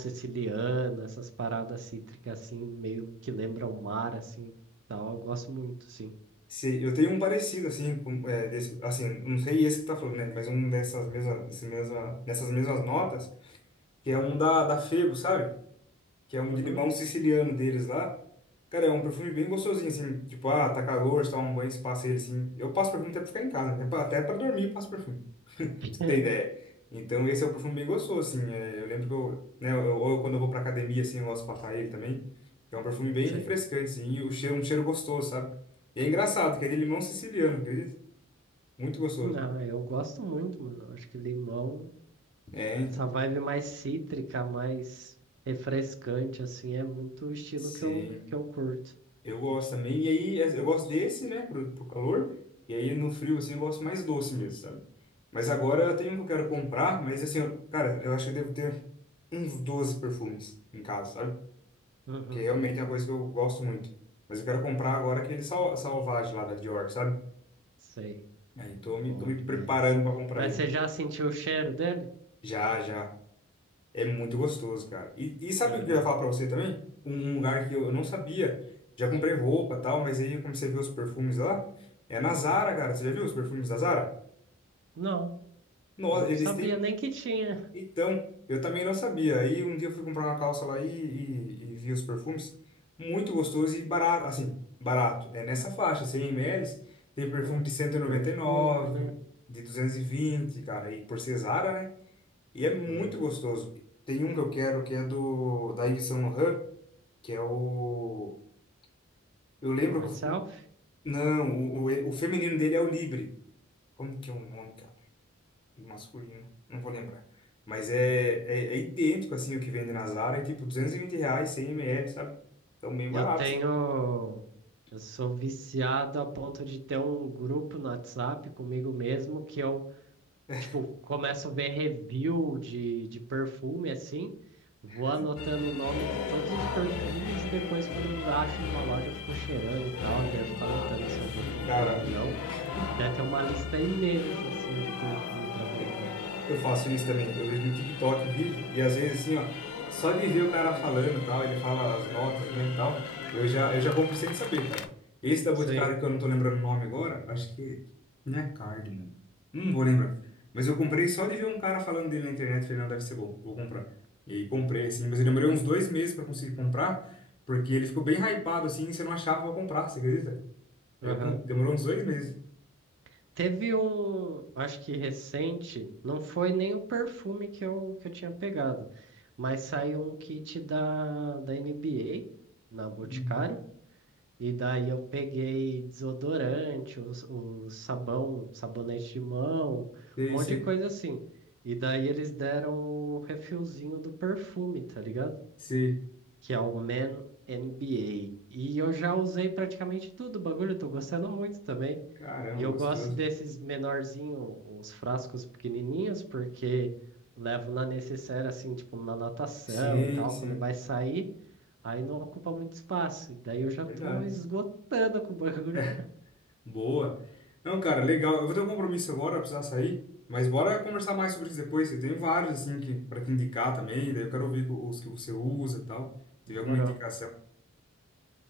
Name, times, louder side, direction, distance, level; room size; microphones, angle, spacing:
voice 1, 0.0-4.5 4.9-6.1 16.5-16.8 25.8-26.2 33.3-33.5 39.2-41.9 43.0-45.1 45.5-48.1 48.3-48.8 62.1-62.5 68.0-68.2 69.0-69.7 70.4-72.1 75.7-75.8 82.4-82.6 85.0-85.3 86.1-87.7 97.4-97.6 98.1-99.1 102.9-103.0 110.0-110.6 123.1-124.4 124.9-129.8 130.7-134.3 134.8-142.6 142.9-146.1 155.7-155.9 165.4-165.5 171.0-171.4 173.4-178.9 179.4-182.2 182.7-183.6 184.4-189.8 190.3-191.2 191.6-195.3 196.4-202.0 202.6-206.9 207.4-211.3 211.8-214.6 214.9-215.9 226.5-227.0, right 3 dB, 55° right, 0.4 m, -33 dB
voice 2, 6.5-13.6 14.1-15.5 16.3-18.2 18.7-25.2 25.5-25.7 26.1-26.5 26.9-32.2 32.7-35.5 36.0-37.9 38.8-39.4 42.5-43.0 47.6-48.2 49.2-52.3 52.7-54.8 55.3-58.8 59.3-61.3 62.3-63.9 64.3-67.2 68.6-70.6 72.4-73.1 73.9-78.6 79.0-81.7 82.1-84.1 86.0-86.8 87.7-92.5 93.0-96.8 97.2-99.1 99.5-101.9 102.5-103.7 104.1-106.6 107.2-108.4 109.6-110.4 111.0-113.3 114.0-114.9 115.8-116.4 116.7-117.2 117.7-122.3 122.8-123.6 130.5-130.7 134.9-135.2 141.7-142.0 142.5-142.9 145.8-145.9 146.5-149.6 149.9-153.1 153.3-154.9 155.2-157.8 158.3-159.1 159.5-160.2 160.5-163.9 164.3-170.4 171.0-172.3 183.1-183.3 190.2-190.6 195.7-196.0 202.2-203.1 209.7-210.6 213.9-214.3 215.7-215.9 216.7-217.2 217.6-220.0 220.3-226.1 226.5-227.3, left 2 dB, 25° left, 0.4 m, -30 dB
sound 1, 135.4-154.9, left 6 dB, 90° left, 0.3 m, -36 dB
3.9 x 2.6 x 2.8 m
head